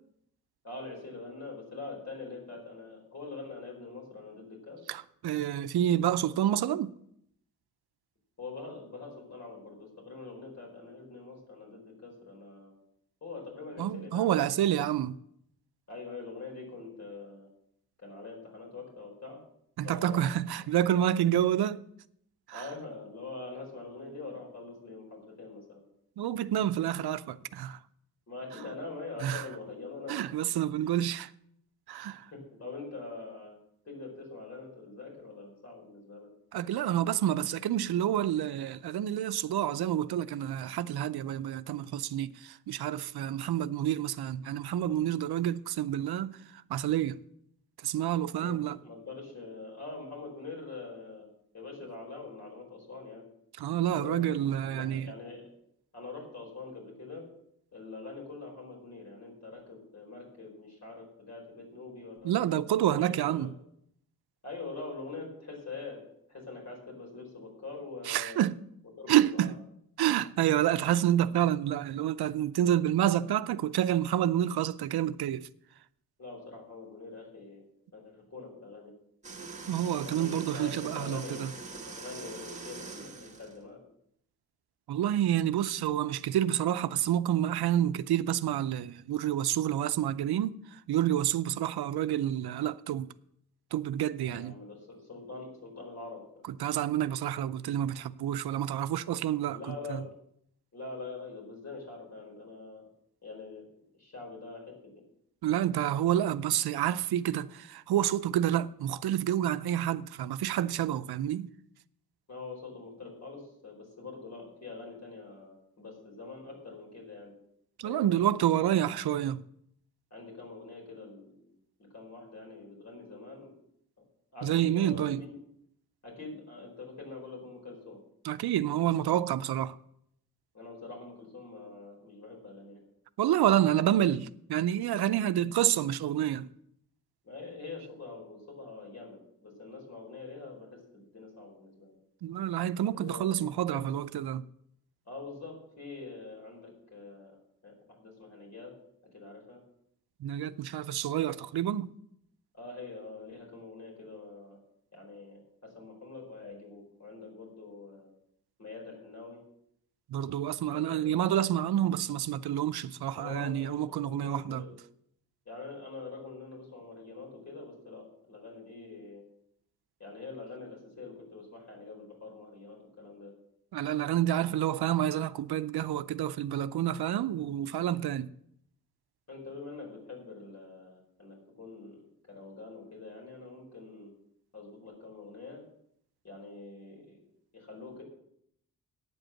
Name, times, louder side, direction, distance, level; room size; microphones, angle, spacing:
voice 1, 0.6-4.8 8.4-12.7 13.2-14.6 15.9-17.5 18.0-19.4 19.8-20.6 22.5-25.8 28.3-30.2 32.3-33.6 33.8-36.3 48.3-51.3 51.5-53.2 53.9-55.5 55.9-57.2 57.7-62.4 62.8-63.5 64.4-66.0 66.3-68.4 69.0-69.5 76.2-77.6 77.9-78.9 80.0-81.6 81.9-83.8 94.2-96.2 99.5-100.1 100.7-102.8 103.2-103.6 103.9-104.7 112.3-117.3 117.8-118.8 120.1-121.5 121.8-123.5 124.3-125.3 126.0-128.0 130.5-132.8 137.2-141.9 142.9-143.9 145.1-147.4 147.6-148.7 149.1-149.6 152.5-154.6 154.9-158.1 158.6-159.4 160.7-161.2 163.1-164.7 165.4-169.2 170.0-173.3 179.3-182.0 182.3-184.1 184.5-185.6 186.2-187.2 187.5-188.0, left 3 dB, 45° left, 4.5 m, -44 dB
voice 2, 4.9-6.9 13.8-15.2 19.8-21.8 22.5-22.6 26.2-27.8 29.2-29.5 30.1-31.3 31.9-32.3 36.5-47.2 47.8-48.8 53.6-55.1 62.2-63.5 68.1-68.6 69.1-69.5 70.0-75.5 79.7-81.5 84.9-93.1 93.7-94.5 96.6-99.6 99.9-100.0 105.4-111.5 117.8-119.4 124.4-125.2 128.2-129.8 133.2-136.5 142.2-144.4 150.2-151.9 160.1-164.6 173.7-178.3, right 11 dB, 85° right, 0.6 m, -28 dB
sound 1, 79.2-83.6, right 4 dB, 20° right, 1.4 m, -43 dB
9.4 x 7.9 x 7.6 m
wide cardioid pair, 160°, 37 cm